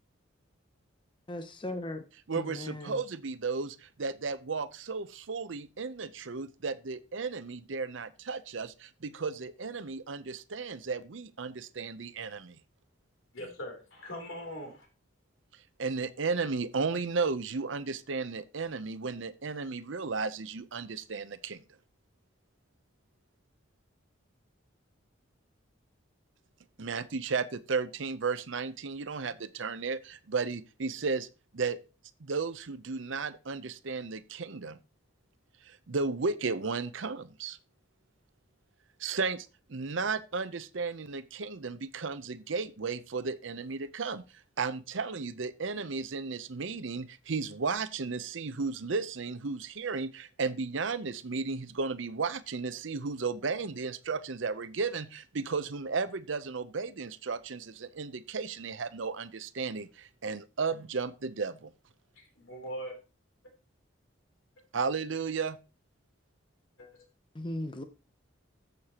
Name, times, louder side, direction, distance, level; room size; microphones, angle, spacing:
voice 1, 1.3-2.1 2.3-3.0 67.3-67.8, left 1 dB, 25° left, 0.7 m, -37 dB
voice 2, 2.3-12.6 15.8-21.6 26.8-31.3 31.5-31.8 32.2-34.8 35.6-37.6 39.0-44.2 44.6-61.7 64.7-65.6, right 4 dB, 70° right, 0.7 m, -34 dB
voice 3, 13.3-14.9 62.1-63.0 66.8-66.9, equal, 85° left, 3.4 m, -41 dB
14.0 x 6.5 x 2.9 m
head